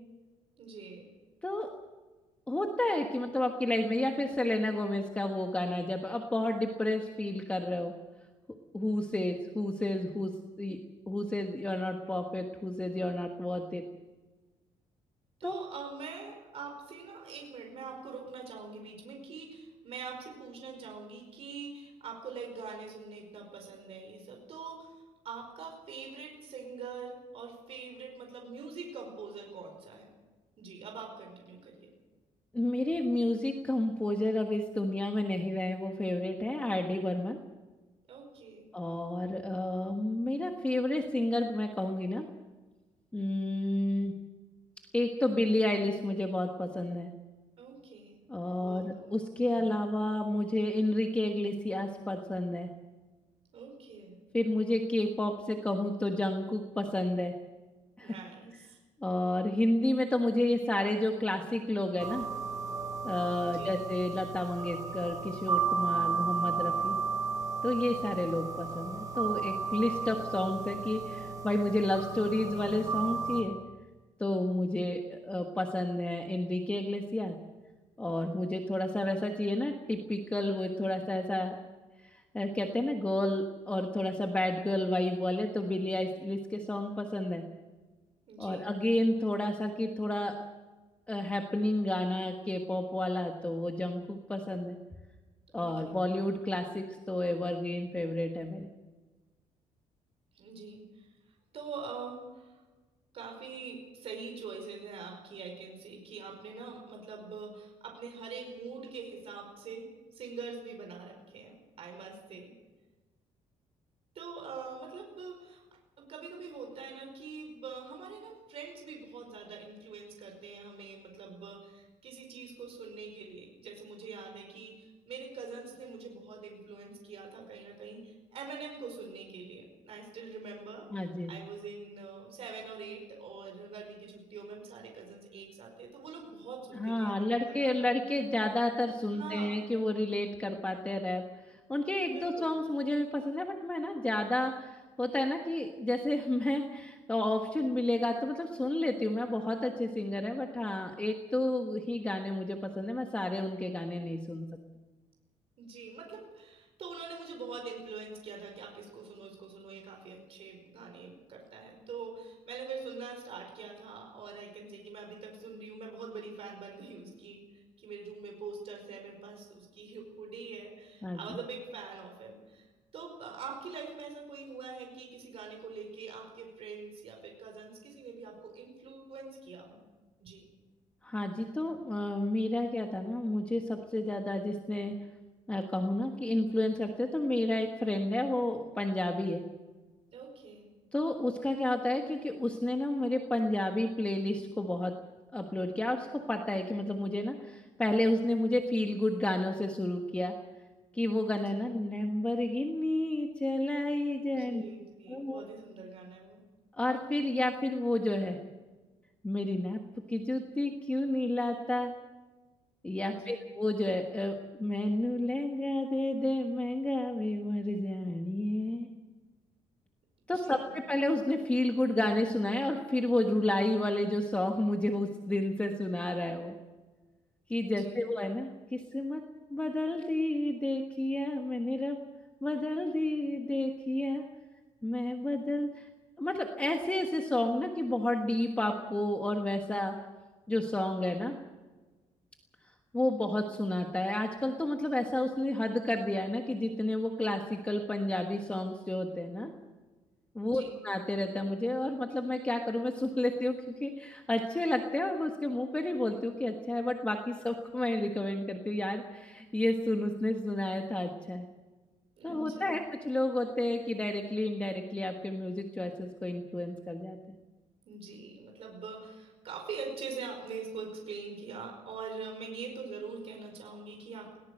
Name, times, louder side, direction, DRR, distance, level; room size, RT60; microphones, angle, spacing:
voice 1, 0.6-1.1 15.4-30.1 30.6-31.9 38.1-38.7 47.6-48.2 48.6-49.1 49.4-49.7 53.5-54.2 58.0-58.8 63.4-63.8 88.3-88.7 95.5-96.0 100.3-101.1 101.5-102.6 103.1-112.5 114.1-115.6 116.0-137.9 139.0-139.5 142.0-142.5 155.6-172.7 172.9-179.8 180.2-180.4 190.1-190.7 201.4-201.7 204.2-206.4 213.0-213.4 220.3-220.8 227.6-228.1 250.4-250.8 262.2-262.8 267.8-274.4, right 5 dB, 55° right, 1 dB, 5.0 m, -44 dB
voice 2, 2.5-7.9 8.7-10.8 11.1-13.8 15.4-15.5 32.5-37.4 38.7-42.3 43.1-44.1 44.9-47.1 48.3-52.7 54.3-57.3 58.0-58.1 59.0-62.3 63.0-67.0 67.6-73.6 74.2-77.4 78.0-81.6 82.0-87.4 88.4-90.3 91.1-94.8 95.5-98.7 130.9-131.3 136.7-154.5 171.0-171.4 181.0-185.0 185.5-189.4 190.9-194.9 195.3-200.3 200.9-204.6 205.1-205.5 206.7-208.4 209.2-209.8 210.1-211.9 212.8-218.9 220.3-226.6 227.5-229.2 229.5-232.0 232.4-234.2 234.8-235.9 236.2-239.9 240.5-241.4 242.9-249.5 250.3-261.5 262.2-267.2, left 1 dB, 10° left, 3 dB, 1.4 m, -31 dB
sound 1, 62.0-73.4, right 5 dB, 25° right, 4.9 m, -34 dB
21.5 x 19.0 x 6.6 m, 1.2 s
cardioid pair, 155°, 12 cm